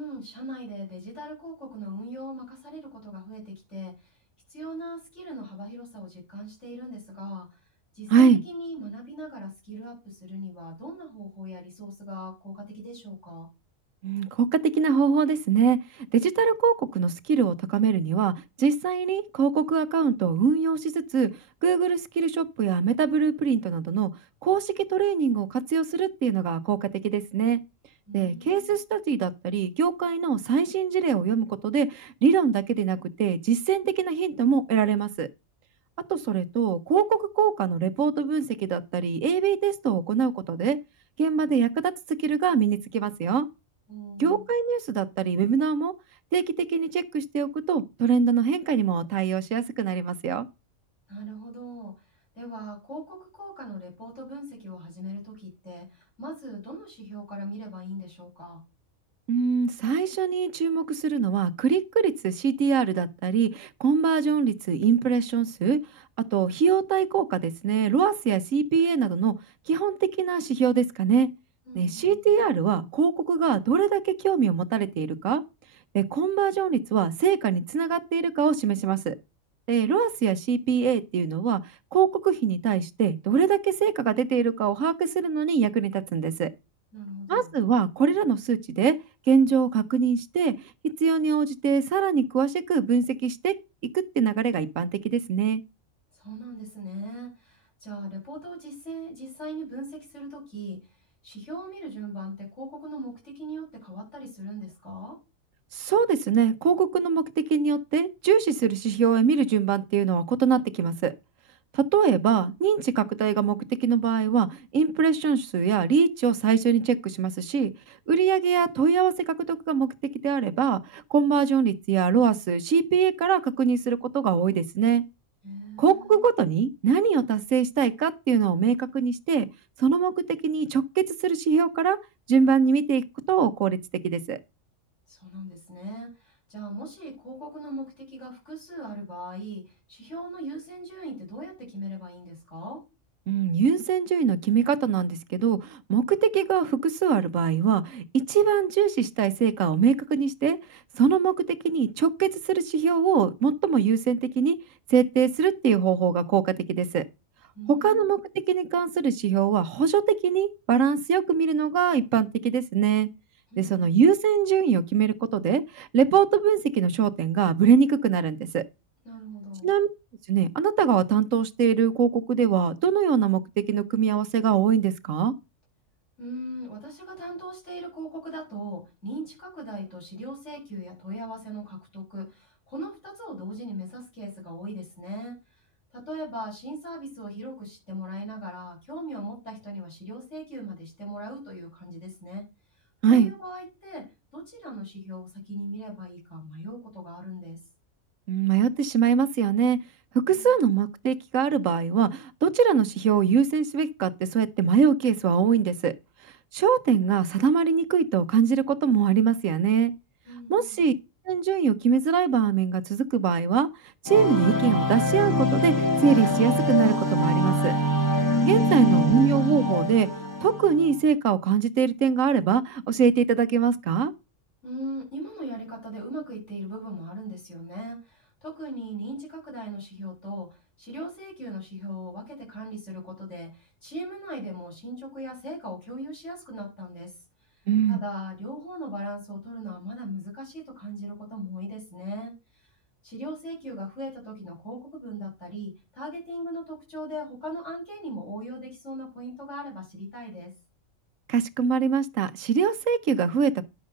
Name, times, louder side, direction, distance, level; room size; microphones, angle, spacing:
voice 1, 0.0-3.9 4.5-7.5 7.9-13.5 28.1-28.8 43.9-44.5 51.1-51.9 52.3-58.6 71.7-72.2 86.9-87.5 96.1-100.8 101.2-105.2 125.4-126.2 135.1-142.8 157.5-158.0 163.5-164.0 169.0-169.7 176.2-185.4 185.9-192.5 193.1-194.1 194.3-197.6 200.3-200.8 210.2-210.8 224.6-237.1 237.9-242.3 243.0-250.5, right 1 dB, 60° left, 7.7 m, -38 dB
voice 2, 14.0-15.8 16.1-18.3 18.6-21.3 21.6-24.1 24.4-27.6 28.1-35.3 36.1-40.8 41.2-41.9 42.2-43.5 44.2-45.9 46.3-46.4 46.7-50.5 59.3-65.8 66.3-69.3 69.7-71.3 71.7-75.4 75.9-79.1 79.7-81.6 81.9-86.5 87.3-88.9 89.3-90.5 91.0-93.5 94.2-95.6 105.8-111.1 111.7-114.5 114.7-117.7 118.1-119.9 120.2-125.0 125.8-129.5 129.8-130.1 130.4-132.0 132.3-133.8 134.0-134.4 143.3-150.6 151.0-154.6 154.9-157.0 157.8-158.2 158.5-163.1 163.6-168.6 169.6-169.9 170.3-173.4 173.7-175.3 193.0-193.3 198.3-199.8 200.3-205.9 206.5-209.9 210.5-210.9 211.3-213.7 214.0-217.8 218.4-220.1 220.4-224.1 237.7-238.0 251.3-253.6, right 7 dB, 75° right, 1.2 m, -23 dB
sound 1, 214.1-221.0, left 1 dB, 15° left, 1.5 m, -24 dB
10.5 x 5.0 x 6.5 m
omnidirectional pair, 1.4 m